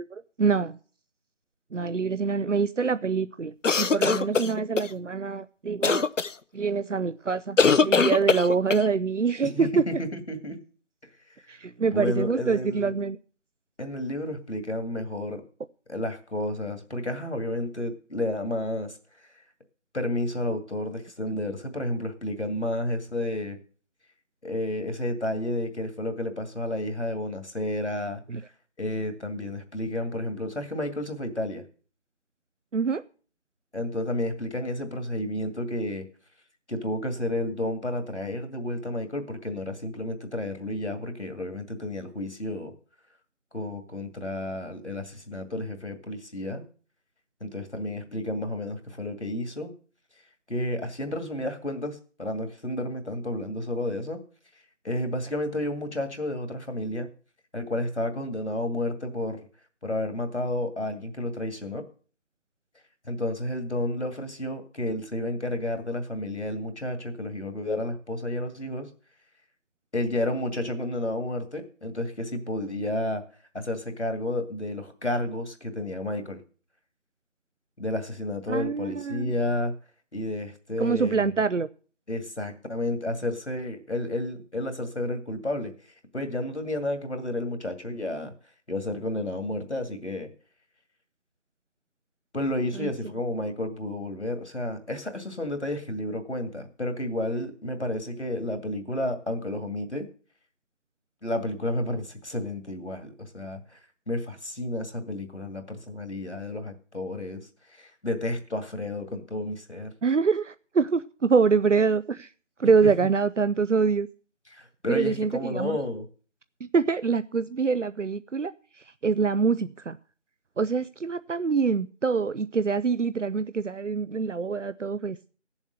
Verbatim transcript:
No, no hay libre, sino me he visto la película. Y por lo menos una vez a la semana digo, vienes a mi casa el día de la bójada de mi hija. Me parece bueno, justo decirlo al menos. En el libro explica mejor las cosas, porque ajá, obviamente le da más permiso al autor de extenderse. Por ejemplo, explican más ese, eh, ese detalle de qué fue lo que le pasó a la hija de Bonacera. Eh, también explican, por ejemplo, ¿sabes que Michael se fue a Italia? Uh-huh. Entonces también explican ese procedimiento que, que tuvo que hacer el Don para traer de vuelta a Michael, porque no era simplemente traerlo y ya, porque obviamente tenía el juicio co- contra el asesinato del jefe de policía. Entonces también explican más o menos qué fue lo que hizo. Que así en resumidas cuentas, para no extenderme tanto hablando solo de eso, eh, básicamente había un muchacho de otra familia, el cual estaba condenado a muerte por, por haber matado a alguien que lo traicionó. Entonces el Don le ofreció que él se iba a encargar de la familia del muchacho, que los iba a cuidar a la esposa y a los hijos. Él ya era un muchacho condenado a muerte, entonces que si podía hacerse cargo de los cargos que tenía Michael, del asesinato del Ah, policía y de como este... suplantarlo. Exactamente, hacerse, él, él, él hacerse ver el culpable. Pues ya no tenía nada que perder el muchacho, ya iba a ser condenado a muerte, así que pues lo hizo y Ay, así fue sí. como Michael pudo volver. O sea, esa- esos son detalles que el libro cuenta, pero que igual me parece que la película, aunque los omite, la película me parece excelente igual. O sea, me fascina esa película, la personalidad de los actores. Detesto a Fredo con todo mi ser. Pobre Fredo. Fredo se ha ganado tantos odios. Pero Pero y yo es que siento que, como digamos, no. la cúspide de la película es la música. O sea, es que va tan bien todo y que sea así, literalmente, que sea en, en la boda, todo pues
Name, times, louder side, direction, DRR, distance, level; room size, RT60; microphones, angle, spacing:
voice 1, 0.1-0.8 1.7-6.1 6.5-9.8 11.5-13.2 28.3-28.4 32.7-33.0 78.5-79.3 80.8-81.7 92.8-92.9 110.0-112.3 112.6-114.1 114.9-115.8 116.6-118.5 119.0-120.0 120.6-125.3, right 5 dB, 80° right, 14 dB, 0.7 m, -25 dB
sound 1, 3.6-4.9 5.8-6.3 7.6-8.9, left 5 dB, 85° left, 0.7 m, -21 dB
voice 2, 9.4-10.6 11.8-12.9 13.8-15.4 15.9-18.9 19.9-23.6 24.4-28.2 28.8-31.6 33.7-36.0 36.7-42.7 43.5-46.6 47.4-49.7 50.5-54.2 54.8-57.1 57.5-59.5 59.8-61.8 63.1-68.9 69.9-73.2 73.5-76.4 77.8-79.7 80.1-81.3 82.1-85.7 86.1-88.3 88.7-90.3 92.3-100.1 101.2-103.8 104.1-107.5 107.7-109.9 112.8-112.9 114.5-116.1, left 1 dB, 65° left, 7 dB, 2.3 m, -31 dB
14.5 x 7.3 x 6.6 m, 0.41 s
figure-of-eight pair, 180°, 37 cm